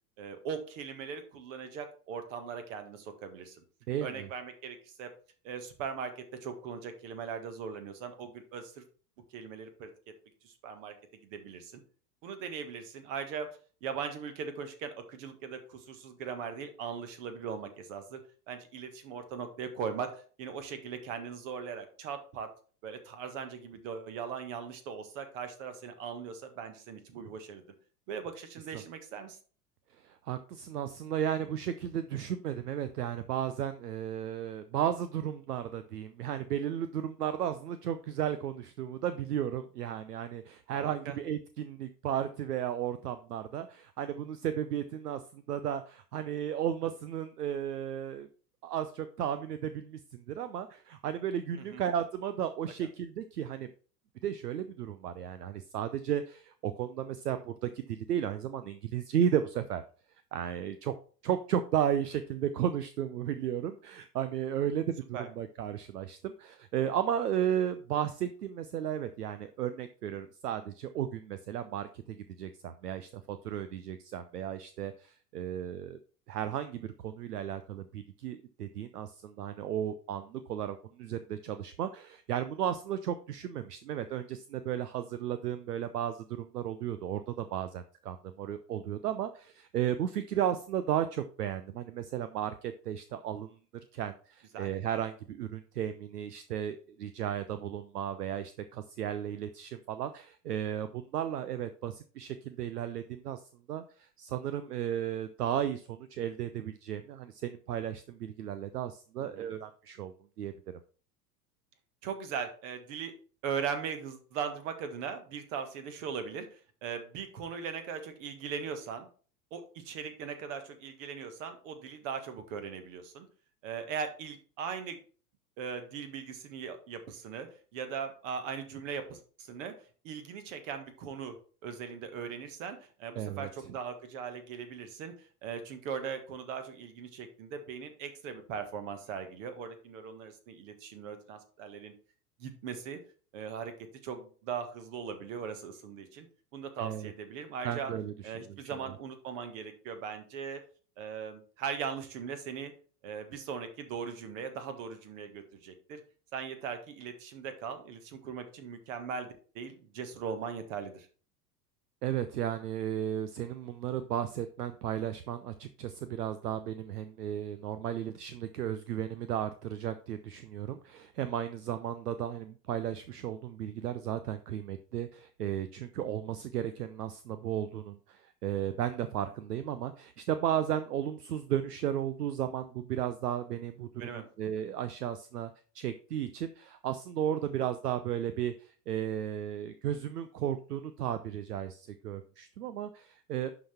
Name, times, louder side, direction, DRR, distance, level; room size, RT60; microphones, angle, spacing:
voice 1, 0.2-3.6 4.0-5.1 5.4-8.8 9.3-9.9 10.4-10.9 11.2-11.8 12.2-18.2 18.5-22.5 22.8-27.6 28.1-29.4 40.7-41.1 51.6-51.9 65.1-65.3 94.5-94.7 109.2-109.5 112.0-113.1 113.4-119.1 119.5-123.3 123.6-125.0 125.6-129.7 130.0-131.4 131.6-141.9 142.4-143.0 143.3-143.7 144.0-146.3 146.5-147.9 148.2-150.6 151.0-152.7 153.0-156.0 156.3-161.1 184.0-184.3, right 6 dB, 50° right, 8 dB, 1.6 m, -39 dB
voice 2, 3.9-4.3 28.7-28.8 30.0-48.3 48.6-53.7 54.2-59.8 60.3-60.9 61.2-76.0 76.3-93.5 93.9-103.4 103.7-110.5 133.2-133.5 146.8-147.1 147.6-148.6 162.0-193.5, right 10 dB, 70° right, 11 dB, 0.7 m, -34 dB
11.0 x 4.0 x 4.4 m, 0.42 s
figure-of-eight pair, 85°, 48 cm